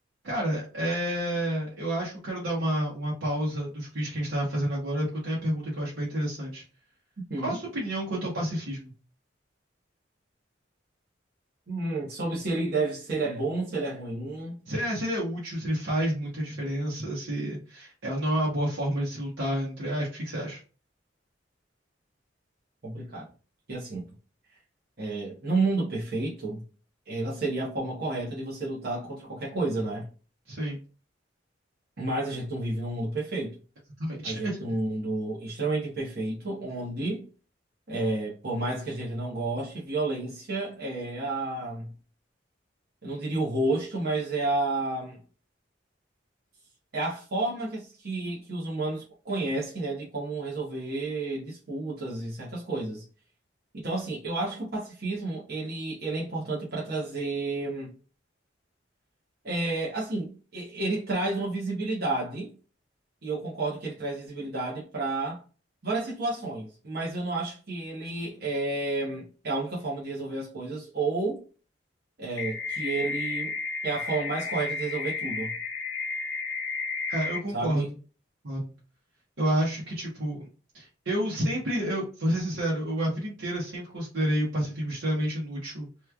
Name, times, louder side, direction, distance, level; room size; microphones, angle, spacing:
voice 1, 0.2-6.6 7.4-8.9 14.7-20.6 30.5-30.8 34.0-34.6 77.1-77.9 78.4-78.7 79.4-80.5 80.7-85.9, equal, 85° right, 0.9 m, -29 dB
voice 2, 11.7-14.6 22.8-23.3 23.7-24.1 25.0-26.6 27.1-30.1 32.0-33.6 34.2-37.3 37.9-41.9 43.0-45.2 46.9-53.0 53.7-57.9 59.4-62.5 63.2-65.4 65.8-71.4 72.2-73.5 73.8-75.5 77.5-77.9, right 2 dB, 55° right, 0.8 m, -31 dB
sound 1, 72.4-77.4, left 4 dB, 85° left, 0.6 m, -32 dB
3.0 x 2.3 x 2.2 m
head